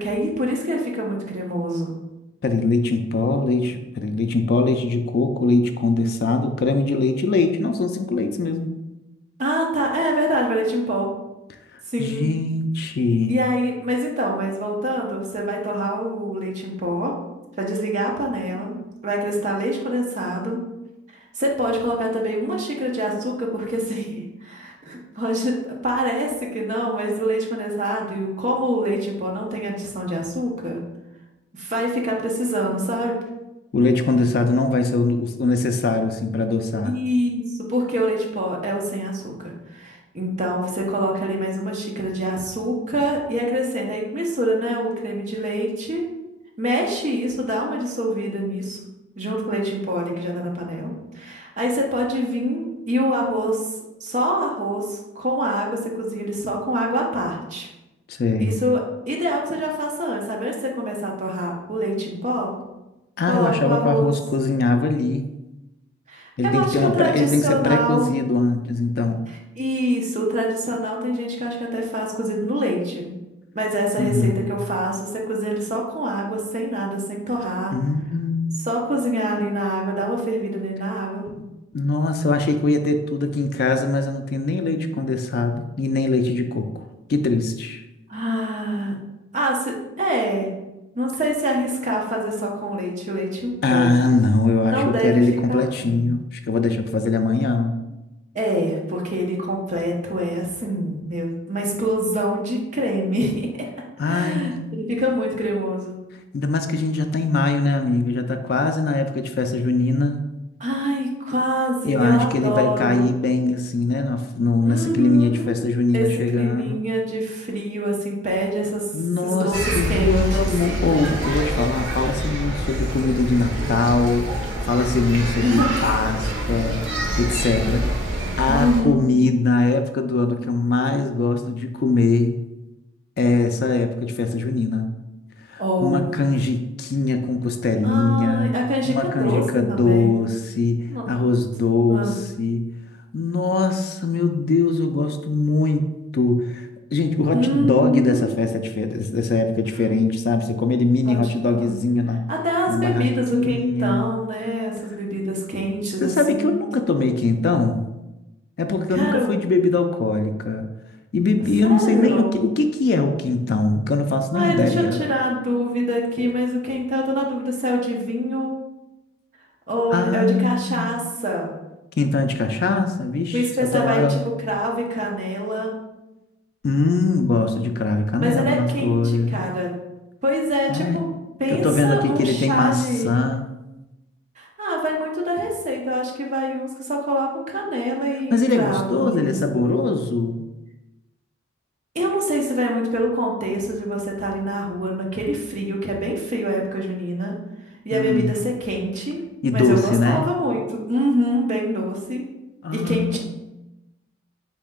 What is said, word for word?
Que aí, por isso que ele fica muito cremoso. Peraí, leite em pó, leite, peraí, leite em pó, leite de coco, leite condensado, creme de leite e leite. Não, são cinco leites mesmo. Ah, tá. É verdade, vai leite em pó. Sim. E Gente, aí, mas então, mas voltando, você vai torrar o leite em pó, vai desligar a panela, vai acrescentar leite condensado. Você pode colocar também uma xícara de açúcar, porque assim, pode, parece que não, mas o leite condensado, e o- como o leite em pó não tem adição de açúcar, vai ficar precisando, sabe? o leite condensado não vai ser o, o necessário, assim, para adoçar. Isso, porque o leite em pó é o sem açúcar. Então, você coloca ali mais uma xícara de açúcar e acrescenta. Aí mistura, né, o creme de leite, mexe isso, dá uma dissolvida nisso, junto com o leite em pó ali que já tá na panela. Aí você pode vir e o arroz, só o arroz com água, você cozinha ele só com água à parte. Sei. Isso, ideal que você já faça antes, sabe? Antes de você começar a torrar o leite em pó, Ah, eu coloca o achava que o arroz arroz. cozinhava ali. Ele Eu tem que ter acho que o uma pré, ele tem que ser pré-cozido tradicional. antes, então. Isso, o tradicional tem gente que acha que até faz cozido no leite. Mas essa receita que eu Uhum. faço, você cozinha ele só com água, sem nada, sem torrar. Hum. Só cozinhar ali na água, dar uma fervida nele na água. Nossa, eu achei que eu ia ter tudo aqui em casa, mas eu não tenho nem leite condensado e nem leite de coco. Que triste. Ah, ah, se- é. Não sei se arriscar fazer só com leite, o leite em Ah, pó. não, eu acho que Não eu quero deve ele ficar. completinho. Acho que eu vou deixar para fazer ele amanhã. É, porque ele completo é assim, meu, uma explosão de creme. Ai, Ele fica muito cremoso. ainda mais que a gente já tá em maio, né, amigo? Já tá quase na época de festa junina. Ai, quase, Eu eu acho que ele vai cair adoro. bem, assim, né? No, no- nessa climinha de Hum, festa junina esse chegando. climinha de frio, assim, pede essas, esses Nossa, doces mu- quentes. oh, eu vou te falar, fala-se muito sobre comida de Natal, fala-se muito sobre Páscoa, etcétera. A Uhum. comida, a época do ano que eu mais gosto de comer é essa época de festa junina. Uma Ou, canjiquinha com ai, costelinha, a uma canjica canjica doce também. doce, arroz Nossa, amo. doce. Nossa, meu Deus, eu gosto muito. Gente, o hot dog dessa Hum, festa é diferente, dessa época é diferente, sabe? Você come ele mini hot hot dog. dogzinho na, Até na as bebidas, o barraquinha. quentão, né? Essas bebidas quentes, Você sabe que eu assim. nunca tomei quentão? É porque eu nunca fui de Cara, bebida alcoólica. E bebi, eu não sei nem o que, o sério? que que é o quentão, que eu não faço nem Ai, deixa eu ideia. tirar a dúvida aqui, mas o quentão, eu tô na dúvida se é o de vinho ou é o de Ah, cachaça. quentão de cachaça? O Vixe, se eu especial vai tomar. tipo cravo e canela. Hum, gosto de cravo e Mas ele canela é nas quente, coisas. cara. Pois é, Ai, tipo, eu tô vendo pensa aqui que um ele tem chá de. maçã. Ah, vai muito da receita. Eu acho que vai uns que só colocam canela Mas e ele é cravo gostoso, ele é mesmo. saboroso. Eu não sei se vai muito pelo contexto de você estar ali na rua, naquele frio, que é bem frio a época junina, e a bebida ser Hum, quente, e mas eu doce, né? gostava muito. Uhum, bem doce e Ah, quente.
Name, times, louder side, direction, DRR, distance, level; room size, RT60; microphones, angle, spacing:
voice 1, 0.0-2.0 9.4-11.1 11.9-12.3 13.3-17.1 17.6-18.8 19.0-20.6 21.4-30.8 31.5-33.2 36.8-46.0 46.6-48.8 49.2-53.6 54.0-57.7 58.4-58.8 59.1-62.6 63.2-64.1 66.1-68.1 69.6-73.2 73.5-77.9 78.6-81.3 88.1-89.1 89.3-90.6 90.9-93.9 94.7-96.1 98.3-103.7 104.0-106.0 110.6-113.2 114.6-115.5 115.9-118.9 119.2-120.5 125.2-125.7 128.5-129.3 135.6-136.1 137.8-139.4 139.7-140.1 140.9-141.0 141.9-142.2 147.3-148.3 149.7-150.1 151.0-151.8 152.3-157.1 158.9-159.3 161.7-162.3 164.3-168.5 169.7-171.5 173.3-175.8 178.2-179.7 180.2-181.1 181.4-183.1 184.4-189.6 191.9-197.4 197.8-199.2 199.5-202.2 202.7-203.2, equal, 40° right, 0 dB, 0.7 m, -25 dB
voice 2, 2.4-8.8 12.0-13.4 33.7-36.9 58.1-58.6 63.2-65.3 66.4-69.2 74.0-74.4 77.7-78.5 81.3-81.5 81.7-86.7 87.1-87.8 93.6-97.8 104.0-104.7 106.3-110.2 111.8-116.8 118.9-126.8 127.2-127.9 128.4-132.3 133.2-134.9 135.5-138.5 138.8-142.7 143.1-145.8 146.1-152.2 152.7-154.1 156.0-157.9 158.6-160.7 161.1-165.1 169.9-170.9 172.0-173.4 173.7-174.2 176.6-179.5 180.7-181.1 181.5-183.5 188.3-190.5 197.9-198.3 199.4-200.3 202.6-203.2, left 3 dB, 55° left, 8 dB, 0.3 m, -21 dB
sound 1, 119.5-128.8, right 1 dB, 85° right, 0.8 m, -26 dB
4.1 x 2.7 x 3.6 m, 0.97 s
head